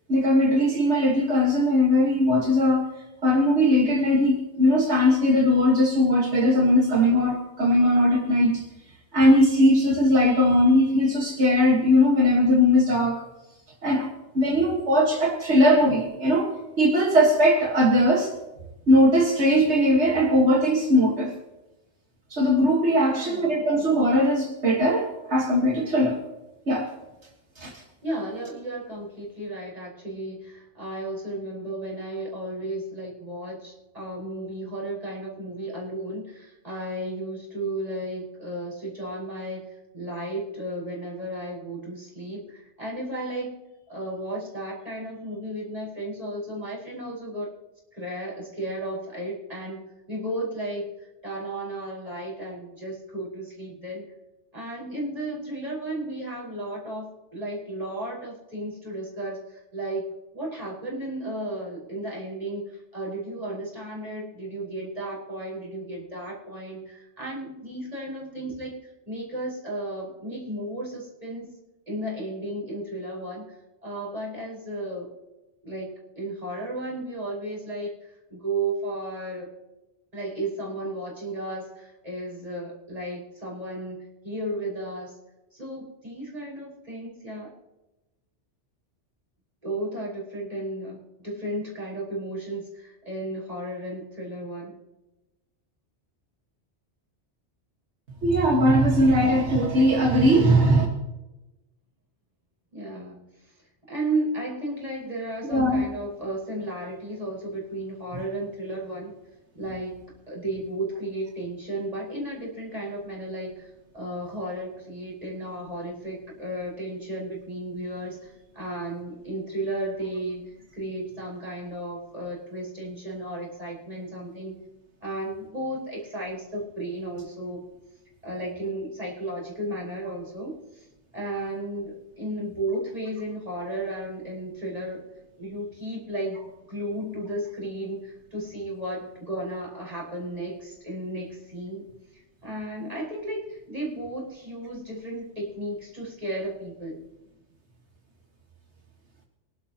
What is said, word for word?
Like I've literally seen my little cousin whenever he watches a horror movie late at night, he you know stands near the door just to watch whether someone is coming or coming or not at night. And he sleeps with his light on. He feels so scared, you know, whenever the room is dark. And when you watch a thriller movie, you know, people suspect others, notice strange behavior, and overthink motive. So the group reaction when it comes to horror is better as compared to thriller. Yeah. Yeah, yeah, you are completely right. Actually, I also remember when I always like watch a movie, horror kind of movie alone. I used to like uh, switch on my light uh, whenever I go to sleep. And if I like uh, watch that kind of movie with my friends also, my friend also got scared scared of it, and we both like turn on our light and just go to sleep then. And in the thriller one, we have lot of like lot of things to discuss, like what happened in uh in the ending. Uh, did you understand it? Did you get that point? Did you get that point? And these kind of things like make us uh make more suspense in the ending in thriller one. Uh, but as uh, like in horror one, we always like go for like is someone watching us, is uh, like someone here with us. So these kind of things, yeah, both are different, and uh, different kind of emotions in horror and thriller one. Yeah, one hundred percent right. I totally agree. Yeah. And I think like there are some Yeah. kind of uh, similarities also between horror and thriller one. Like uh, they both create tension, but in a different kind of manner. Like uh, horror create in a horrific uh, tension between viewers, and in thriller they create some kind of uh, twist, tension, or excitement, something. And both excites the brain also, uh, like in psychological manner also. And in both ways, in horror and in thriller, you keep like glued to the screen to see what gonna uh, happen next in next scene. And I think like they both use different techniques to scare the people.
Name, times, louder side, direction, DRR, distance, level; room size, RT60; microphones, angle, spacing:
voice 1, 0.1-2.9 3.2-8.6 9.1-13.2 13.8-14.1 14.3-16.5 16.8-18.3 18.9-21.3 22.3-26.2 26.7-26.9 27.6-27.8 98.2-100.9 105.4-105.8, equal, 75° right, 0 dB, 2.1 m, -20 dB
voice 2, 23.0-23.6 28.0-43.6 43.9-47.5 47.9-54.1 54.5-71.5 71.9-75.1 75.6-79.5 80.1-85.2 85.5-87.5 89.6-94.8 102.7-103.2 103.4-103.5 103.9-109.1 109.5-124.6 125.0-127.6 128.2-130.9 131.1-135.0 135.4-136.4 136.7-141.9 142.4-147.0, right 1 dB, 35° right, -4 dB, 5.6 m, -34 dB
24.5 x 12.0 x 3.0 m, 1.0 s
omnidirectional pair, 1.2 m